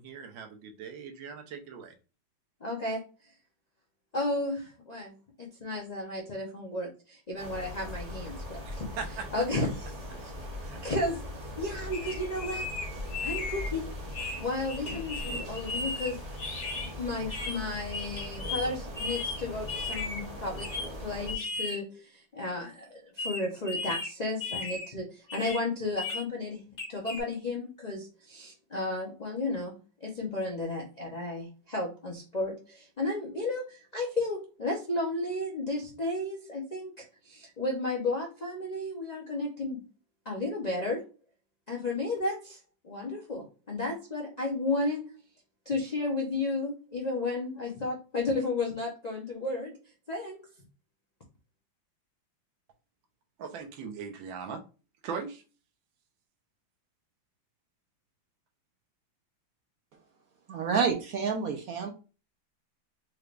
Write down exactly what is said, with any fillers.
here and have a good day. Adriana, take it away. Okay. Oh, well, it's nice that my telephone worked, even when I have my hands wet. Okay. Because, yeah, because you know what? I'm cooking while listening to all of you, because my, my father needs to go to some public place to, uh, for for taxes. I need to, and I want to accompany to accompany him because, uh, well, you know, it's important that I, that I help and support. And I'm, you know, I feel less lonely these days. I think with my blood family, we are connecting a little better. And for me, that's wonderful. And that's what I wanted to share with you, even when I thought my telephone was not going to work. Thanks. Well, thank you, Adriana. Joyce? All right, family, fam.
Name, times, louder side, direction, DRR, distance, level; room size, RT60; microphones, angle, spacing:
voice 1, 0.0-1.9 8.6-9.3 10.6-10.8 53.4-54.6 55.0-55.4, right 6 dB, 75° right, 4 dB, 1.6 m, -40 dB
voice 2, 2.6-3.0 4.1-5.1 5.4-8.9 9.3-9.7 10.2-10.3 10.8-11.2 11.6-12.7 13.2-13.9 14.4-16.2 16.8-20.7 21.0-36.9 37.2-39.8 40.2-41.0 41.7-42.6 42.8-45.0 45.7-49.8 50.1-50.4, left 2 dB, 75° left, -1 dB, 0.4 m, -33 dB
sound 1, 7.4-21.3, left 1 dB, 30° right, 0.8 m, -40 dB
sound 2, 11.9-13.7 14.1-16.9 17.3-17.6 17.9-18.7 19.0-20.2 20.6-20.9 21.3-21.8 23.2-24.1 24.4-24.9 25.3-25.6 26.0-26.2 26.8-27.2, left 3 dB, 35° left, 0.9 m, -36 dB
voice 3, 60.5-61.9, right 6 dB, 60° right, 4 dB, 1.0 m, -28 dB
4.5 x 3.3 x 2.5 m, 0.33 s
omnidirectional pair, 2.1 m